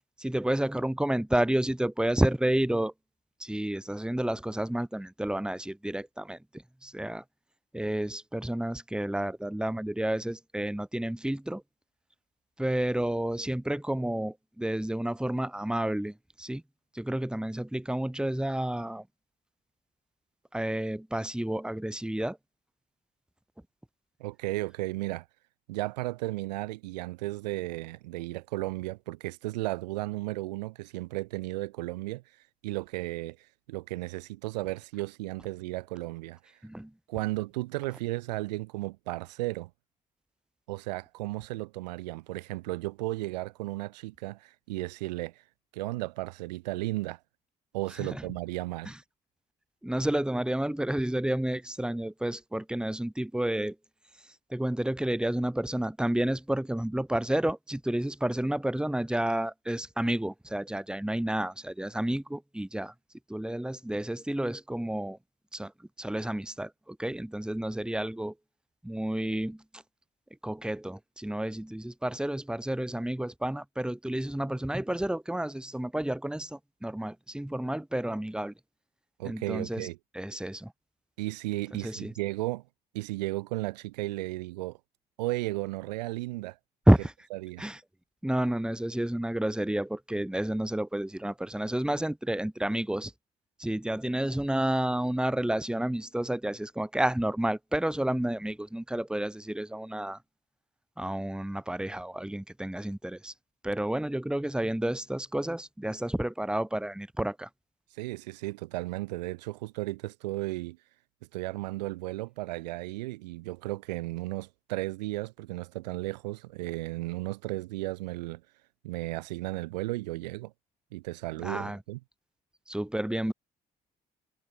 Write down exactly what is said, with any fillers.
Si te puede sacar un comentario, si te puede hacer reír o si estás haciendo las cosas mal, también te lo van a decir directamente. O sea, es personas que la verdad la mayoría de veces eh, no tienen filtro, pero siempre como desde una forma amable, ¿sí? Yo creo que también se aplica mucho esa eh, pasivo-agresividad. Ok, ok, mira, ya para terminar y antes de, de ir a Colombia, porque esta es la duda número uno que siempre he tenido de Colombia y lo que, lo que necesito saber sí o sí antes de ir a Colombia. Ujú. Cuando tú te refieres a alguien como parcero, o sea, ¿cómo se lo tomarían? Por ejemplo, yo puedo llegar con una chica y decirle, ¿qué onda, parcerita linda? O se lo tomaría mal. No se lo tomaría mal, pero sí sería muy extraño, pues, porque no es un tipo de, de comentario que le dirías a una persona. También es porque, por ejemplo, parcero, si tú le dices parcero a una persona, ya es amigo, o sea, ya, ya no hay nada, o sea, ya es amigo y ya. Si tú le das de ese estilo, es como, so- solo es amistad, ¿ok? Entonces no sería algo muy eh, coqueto, sino es, si tú dices parcero, es parcero, es amigo, es pana, pero tú le dices a una persona, ay, parcero, ¿qué más? ¿Esto me puede ayudar con esto? Normal, es informal, pero amigable. Ok, ok. Entonces, es eso. Y si, y Entonces, si sí. llego, y si llego con la chica y le digo, oye, gonorrea linda, ¿qué pasaría? No, no, no, eso sí es una grosería porque eso no se lo puede decir a una persona. Eso es más entre, entre amigos. Si ya tienes una, una relación amistosa, ya sí es como que, ah, normal, pero solamente de amigos. Nunca le podrías decir eso a una, a una pareja o a alguien que tengas interés. Pero bueno, yo creo que sabiendo estas cosas, ya estás preparado para venir por acá. Sí, sí, sí, totalmente. De hecho, justo ahorita estoy, estoy armando el vuelo para allá ir y yo creo que en unos tres días, porque no está tan lejos, eh, en unos tres días me, l- me asignan el vuelo y yo llego y te saludo. Ah, ¿Sí? súper bien.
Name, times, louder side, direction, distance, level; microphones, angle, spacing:
voice 1, 0.2-2.9 3.4-6.4 6.8-7.2 7.7-11.6 12.6-16.6 16.9-19.0 20.5-22.4 36.6-36.9 48.0-48.2 48.9-49.0 49.8-53.7 54.5-62.9 63.3-65.2 65.5-65.7 66.0-68.3 68.8-69.6 70.4-78.5 79.2-79.9 80.1-80.7 81.8-82.1 86.9-87.1 87.6-87.8 88.2-93.1 93.6-100.2 101.0-103.3 103.6-107.5 121.4-121.8 122.7-123.3, right 1 dB, 5° right, 1.3 m, -30 dB
voice 2, 24.2-25.2 25.7-32.2 32.6-33.4 33.7-36.4 37.1-39.7 40.7-45.4 45.7-47.2 47.7-48.9 79.2-80.0 81.2-82.6 82.9-84.8 85.2-86.6 87.3-87.6 107.9-110.8 111.3-118.4 118.8-120.5 120.9-122.0, right 20 dB, 80° right, 1.1 m, -34 dB
figure-of-eight pair, 45°, 21 cm